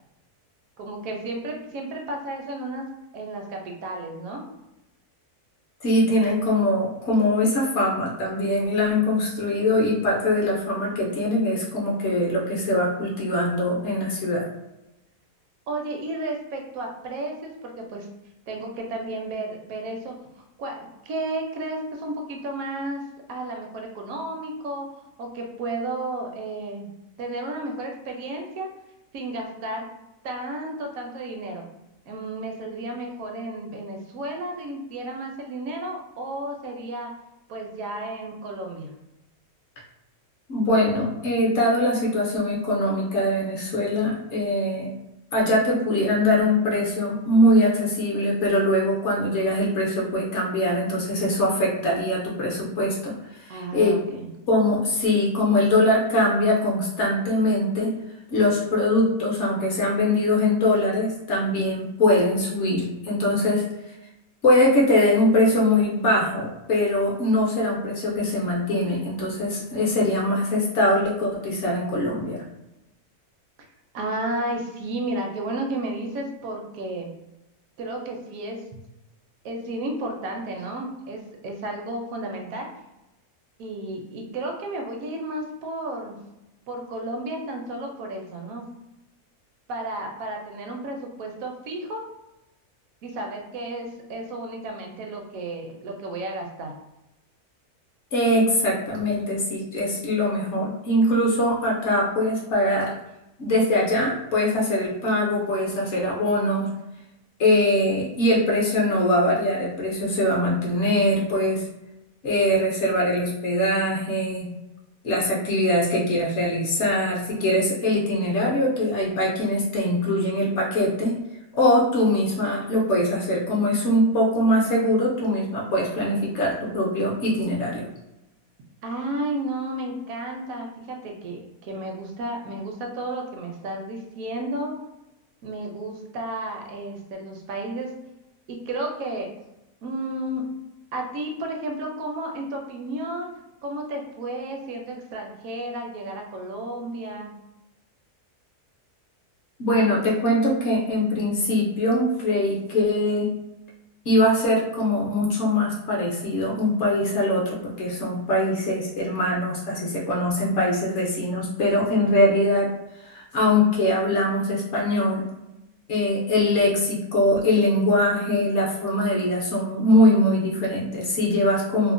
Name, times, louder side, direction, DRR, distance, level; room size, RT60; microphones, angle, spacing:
voice 1, 0.8-2.9 3.1-4.4 15.7-18.1 18.5-20.2 20.6-23.0 23.3-24.9 25.2-26.9 27.2-28.7 29.1-29.9 30.2-31.7 32.1-37.1 37.5-38.9 53.5-54.3 73.9-77.1 77.8-78.6 79.4-82.7 83.6-86.2 86.7-88.6 89.7-92.0 93.0-96.7 128.8-134.8 135.4-137.9 138.5-139.3 139.8-140.5 140.9-147.3, right 1 dB, 70° right, 2 dB, 0.9 m, -32 dB
voice 2, 5.8-14.5 40.5-44.9 45.3-53.1 53.5-53.9 54.5-57.9 58.3-63.7 64.4-72.4 98.1-102.9 103.4-106.7 107.4-111.6 112.2-114.5 115.0-121.2 121.6-127.9 149.6-153.3 154.1-162.7 163.0-165.2 165.9-171.9, left 1 dB, 60° left, -3 dB, 0.8 m, -22 dB
2.8 x 2.0 x 2.5 m, 0.93 s
omnidirectional pair, 1.6 m